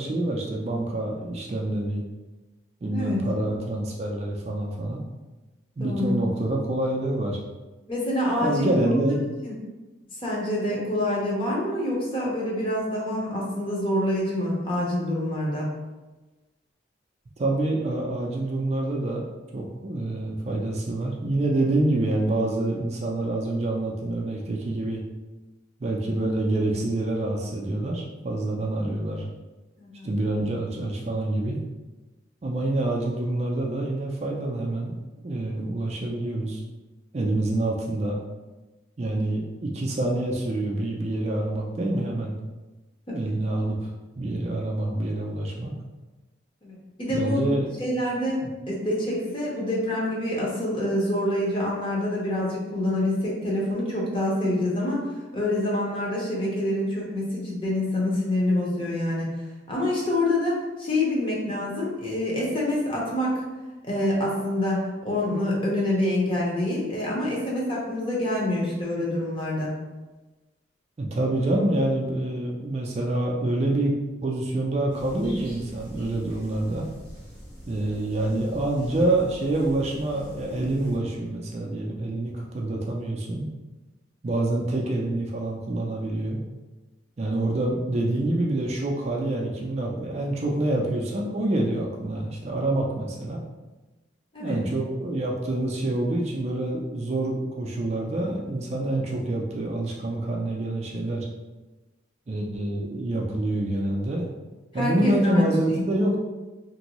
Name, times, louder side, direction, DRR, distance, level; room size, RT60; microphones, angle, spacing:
voice 1, 0.0-2.0 2.8-5.0 5.8-7.4 8.4-9.2 17.4-19.2 19.5-25.0 25.8-29.2 30.0-31.6 32.4-34.9 35.2-36.6 37.1-38.2 39.0-42.4 43.1-43.9 44.2-45.7 47.1-47.7 71.0-73.9 74.2-76.9 77.7-83.5 84.2-86.4 87.2-93.4 94.4-101.3 102.3-104.3 104.7-106.2, right 1 dB, 35° right, -1 dB, 0.3 m, -26 dB
voice 2, 2.9-3.3 5.8-6.2 7.9-9.5 10.2-15.7 29.8-30.1 43.1-43.4 46.6-47.4 47.8-48.4 48.7-55.0 55.3-59.3 59.7-63.4 63.8-69.7 94.3-94.6 104.7-105.5 105.8-105.9, left 1 dB, 25° left, -4 dB, 0.7 m, -26 dB
sound 1, 74.9-81.0, equal, 80° left, 1.4 m, -44 dB
3.0 x 2.6 x 3.0 m, 1.1 s
head